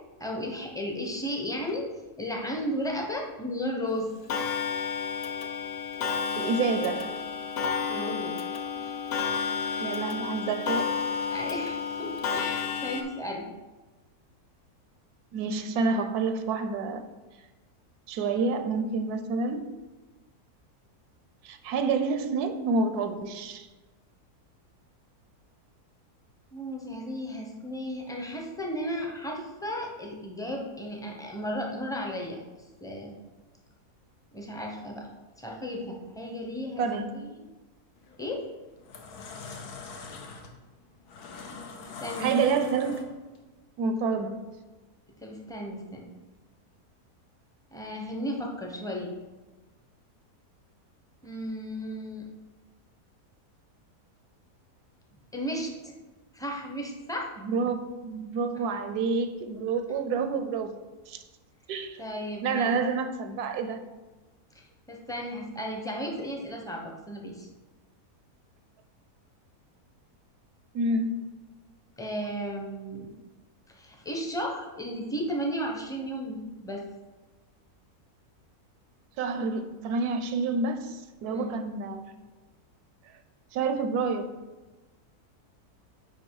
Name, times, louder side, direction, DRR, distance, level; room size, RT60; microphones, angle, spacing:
voice 1, 0.2-1.9 2.2-4.1 7.9-8.4 8.7-9.0 9.3-10.0 11.3-13.4 26.5-32.4 32.8-33.1 34.3-35.1 35.4-36.9 37.1-37.4 38.2-38.5 41.8-42.5 45.2-46.1 47.7-49.1 51.2-52.3 55.3-55.9 56.3-57.3 58.5-58.8 62.0-62.8 64.9-67.5 72.0-73.1 73.7-76.8 81.2-81.5, equal, 5° left, 0 dB, 0.5 m, -34 dB
Clock, 4.3-13.0, left 6 dB, 65° left, 1.0 m, -31 dB
voice 2, 6.4-7.2 9.8-11.0 15.3-17.0 18.1-19.7 21.4-23.7 36.8-37.1 42.2-43.0 43.8-44.4 57.4-60.7 61.1-61.2 61.7-62.0 62.4-63.8 70.7-71.2 79.2-82.0 83.5-84.3, right 4 dB, 80° right, 8 dB, 1.1 m, -28 dB
sound 1, 38.0-38.2 38.7-43.4, left 4 dB, 80° left, 1.3 m, -42 dB
5.3 x 5.0 x 4.7 m, 1.2 s
omnidirectional pair, 1.6 m